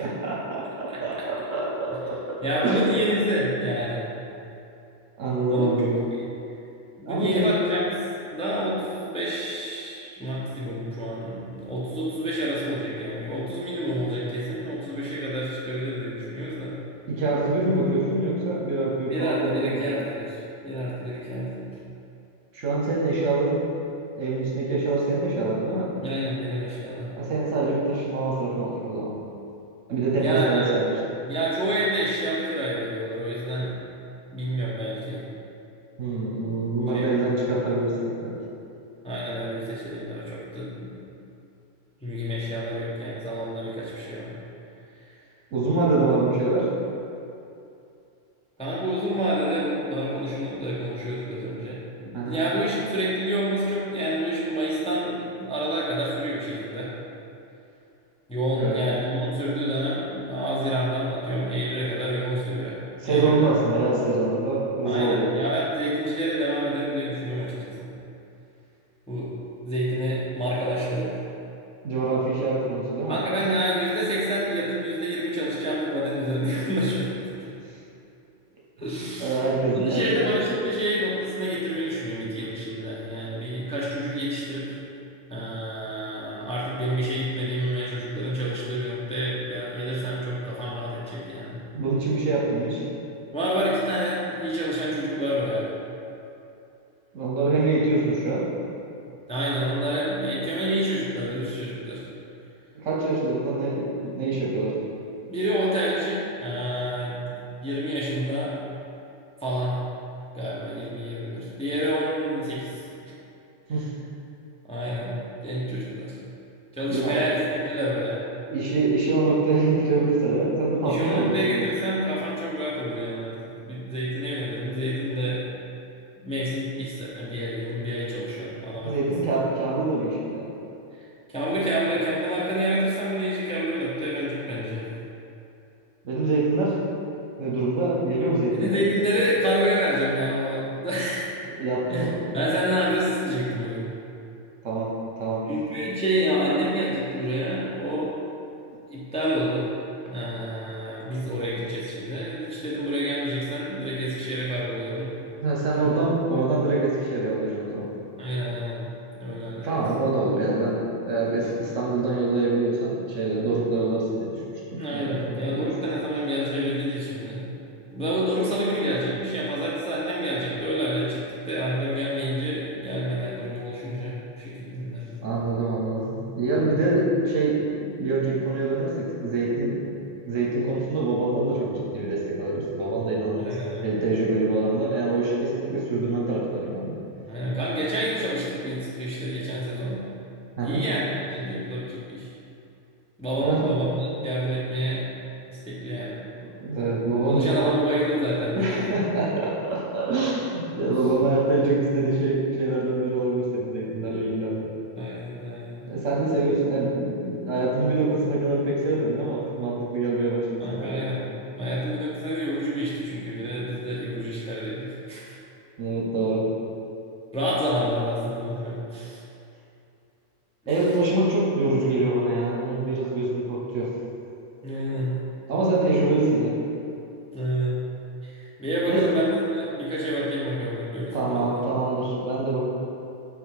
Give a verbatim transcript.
Ya bunu diyebiliriz yani. Bunu Anladım. bu Abi yeni de bakacağımızda otuz beş maksimum şu an. otuz otuz beş arası olacak yani. otuz minimum olacak kesin. otuz beşe kadar çıkabilir diye düşünüyoruz da. iki artı bir mi bakıyorsun yoksa bir artı bir Bir falan artı mı? bir, iki artı bir. Bir artı bir, iki artı bir. Şu an senin eşyaların, evin içindeki eşyalar senin eşyaların değil mi? Aynen benim eşyalarım. Ya senin sadece bir taşınma masrafın olacak o zaman. Bir de temizlik Ya vesaire işte. ya çoğu evde eşyalı kiraya veriyorlar. O yüzden bilmiyorum belki. Hmm, bunlardan Buraya elden çıkartabilirsin belki. aynen öyle bir seçenekler çok da mühim eşyalar yok yani. Zamanla birkaç bir şey var. Uzun vadede var mı bir şeyler? Kanka uzun vadede bunları konuşmak da konuşuyorduk az önce. Heh. Yani bu işin sürekliliği olması çok yani bu iş Mayıs'tan Aralık'a kadar sürüyor bir şekilde. Yoğun Evet. yani yoğun sürdüğü dönem Haziran'dan atıyorum Eylül'e kadar yoğun sürüyor. Sezonda Eylül. aslında yaz sezonunda hızlı Aynen. oluyor. Ya ben zeytincilere devam ederim diye düşünüyorum açıkçası. Bu zeytini markalaştırıp. Coğrafi işaret konusu değil mi? Kanka ben yani yüzde seksen yatıp yüzde yirmi çalışacağım bir model üzerinde konuşuyorum. Ee, herkesin, Bunu şeyde herkesin. barışık bir şey noktasına getirmeyi düşünüyorum iki yıl içinde. Yani birkaç çocuk yetiştirip eee, artık benim işe gitmediğim ve çocukların çalıştığı bir noktaya gel- gelirsem çok kafam rahat edecek yani. Bunun için bir şey yaptın mı hiç? Var var iki tane iyi çalışan çocuklar var abi. Onları hem eğitiyorsun şu an. Aynen onlar eğitimin iyi çocuklar, dürüst çocuklar. Kaç yaşlarında ne, ne iş yapıyorlar? Biri otelci, eee, yirmi yaşında falan galiba yirmi yirmi bir. Diğeri on sekiz. Aynen genç çocuklar. Ya Çalışmaya istekliler baya. işi, işi o noktaya getirebilirsen eğer tabii İşi o mantıklı. noktaya getirsem kafam çok rahat olur yani artık. Bir zeytine yönelirim. Zeytin de mevsim bitmişse zaten bir ay, bir ay çalışıyorum. Adam akıllı Zeytin kâr, sıkıntı. kârlıdır bir işinde. Kârlı kârlı kendi markanı yaratırsam bile iyice kârlı bir noktaya gelecek bence. Benim zeytinler ne durumda? Geliyor mu Bir de zeytinler? zeytinleri kargoya vereceğim yani. Yaptın mı? Ben senden adres isteyecektim bugün. Tamam, tamam. Çünkü şey ya annem gelecekti buraya. O iptal oldu. Ee, biz oraya gideceğiz şimdi. Hiç dedim buraya gelmeyeceksen direkt Eskişehir'e kargolayalım. Ha, sen oradan oradan direkt Eskişehir'e yollayacaksın o zaman. Aynen aynen. Öyle hallederiz. Tamam o da olur yani ben eğer Es- İstanbul'dan yollayabiliyorsan şeyle Doruk'la yollarsın diye düşünmüştüm. Aynen. Ya Doruk da ne zaman geleceği belli değil şimdi. Ben o Doruk Salı günü gelecekmiş ya. Pazartesi annem gelecekti. Öyle halledecektik de annem gelmeyince gelmeden durumu oluşunca bu şekilde dinlendim. Anladım anladım. Ya bir de şey bir önceki konuya dönersek zeytin zeytin konusunda babandan da çok ciddi bir destek alıyorsun. Baban da inanılmaz Aynen öyle. te- tecrübeli bir adamlar. Yani o işi kesinlikle sürdürmen taraftarıyım ben de. Aynen. Kanka geçen yıl çalıştık biz işte geçen sezon. Hı İyi hı. yani. Bence yapılabilecek bir iş. Babam, Ben babam da yardım etmeye istekli yani. evet, babam Konuşan adam bayılır zaten böyle şeylere. ya babam hayatta en çok istediği şey, şeylerden biri olabilir senin zeytinlerle ilgilenmek. Aynen aynen. E, sen de seviyorsun. Yani hayatının bir noktasına kadar pek sevmedin ama artık mantıklı gelmeye başladı Kanka sana. aynen. Hayatın bir noktasında yorucu bir işti çünkü. Bir de biz de yorucu işlerdeydik. Evet doğru. Rahat zamanlardı aslında bunlar. Ev taşımak çok yorucu geliyor bana ya. Onun biraz gözümü korkutuyor. Aynen. Ama sen tecrübelisin ya. Aynen. Bir ev bakayım Neyse. ben de sana birkaç ev bakayım bakalım. Görüşürüz o Tamam zaman. tamamdır. Ben de bak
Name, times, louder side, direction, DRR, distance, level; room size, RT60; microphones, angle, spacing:
voice 1, 0.0-2.8 5.2-6.0 7.0-7.5 17.1-19.8 22.5-23.7 24.2-25.9 27.2-29.2 29.9-31.0 36.0-38.4 45.5-46.7 52.1-52.4 58.6-58.8 63.0-65.3 71.8-73.2 79.0-80.6 91.7-92.8 97.1-98.5 102.7-104.7 113.7-113.9 116.9-117.3 118.5-121.7 128.8-130.5 136.0-136.9 137.4-138.9 141.5-142.3 144.6-145.5 155.4-157.9 159.6-164.3 164.7-165.7 175.2-179.8 180.2-183.6 183.8-187.0 190.6-190.8 193.4-193.7 196.6-197.7 198.5-204.7 205.8-211.0 215.8-216.5 220.7-223.9 225.5-226.6 228.9-229.1 231.1-232.6, right 2 dB, 75° right, -4 dB, 1.3 m, -25 dB
voice 2, 0.9-1.3 1.9-2.0 2.4-4.1 5.5-5.7 6.1-6.2 7.0-8.0 8.3-16.8 19.1-21.8 26.0-27.1 30.2-30.9 31.2-33.7 34.3-35.2 36.9-37.2 39.0-41.1 42.0-44.3 48.6-56.9 58.3-63.5 64.8-67.9 69.1-69.3 69.7-71.2 73.1-77.5 78.8-79.4 79.7-84.8 85.3-91.6 93.3-95.7 99.3-102.0 105.3-108.6 109.4-109.8 110.3-112.8 114.7-116.1 116.7-118.3 120.8-125.4 126.2-129.1 131.3-134.9 138.5-141.3 141.9-142.1 142.3-143.9 145.5-148.1 148.9-149.7 150.1-155.1 155.8-155.9 158.2-158.9 159.1-159.8 161.3-161.5 164.8-167.5 167.9-175.2 183.4-183.9 187.3-190.0 190.6-192.3 193.2-195.1 195.5-196.2 197.3-198.9 205.0-205.9 210.6-215.3 217.3-219.2 224.6-225.2 227.3-227.8 228.2-231.6, equal, 5° left, -6 dB, 0.6 m, -28 dB
5.5 x 3.6 x 4.9 m, 2.7 s
omnidirectional pair, 1.3 m